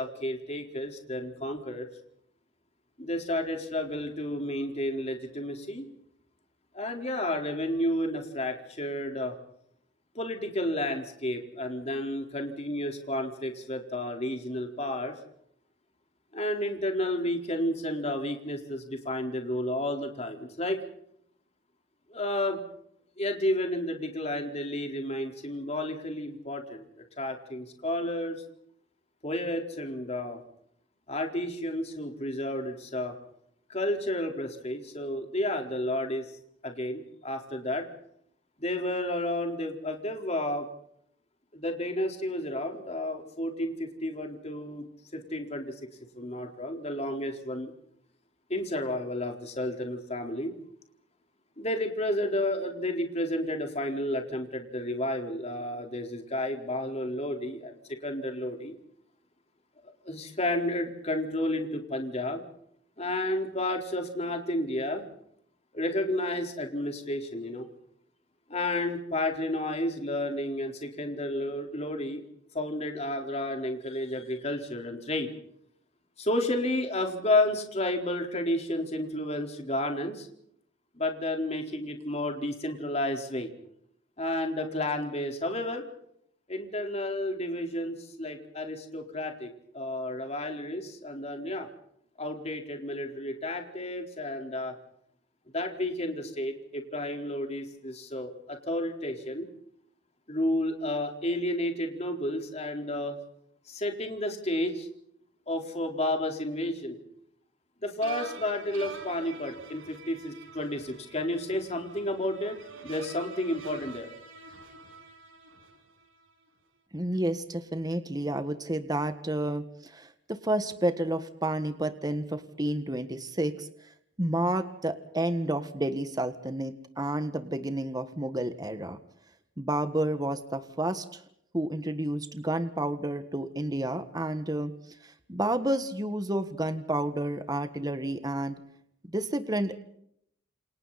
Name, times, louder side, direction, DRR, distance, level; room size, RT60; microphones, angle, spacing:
voice 1, 0.0-1.9 3.0-5.9 6.7-9.3 10.1-15.1 16.3-20.8 22.1-22.6 23.2-26.9 27.2-28.4 29.2-30.4 31.1-33.2 33.7-36.4 36.6-37.9 38.6-40.7 41.5-44.9 45.1-45.9 46.1-47.7 48.5-50.5 51.6-58.8 60.0-62.4 63.0-65.0 65.7-67.7 68.5-72.2 72.5-75.3 76.2-80.3 80.9-83.5 84.2-85.8 86.5-91.7 92.2-94.7 95.5-99.5 100.3-103.2 103.7-104.9 105.5-107.0 107.8-112.6 112.8-114.1, left 1 dB, 35° left, 3 dB, 4.3 m, -31 dB
sound 1, 108.0-116.2, right 5 dB, 85° right, 7.7 m, -45 dB
voice 2, 116.9-123.7 124.2-129.0 129.6-131.2 131.5-134.7 135.0-138.6 139.1-139.8, right 1 dB, 20° right, 9 dB, 1.6 m, -30 dB
29.0 x 29.0 x 4.3 m, 0.71 s
head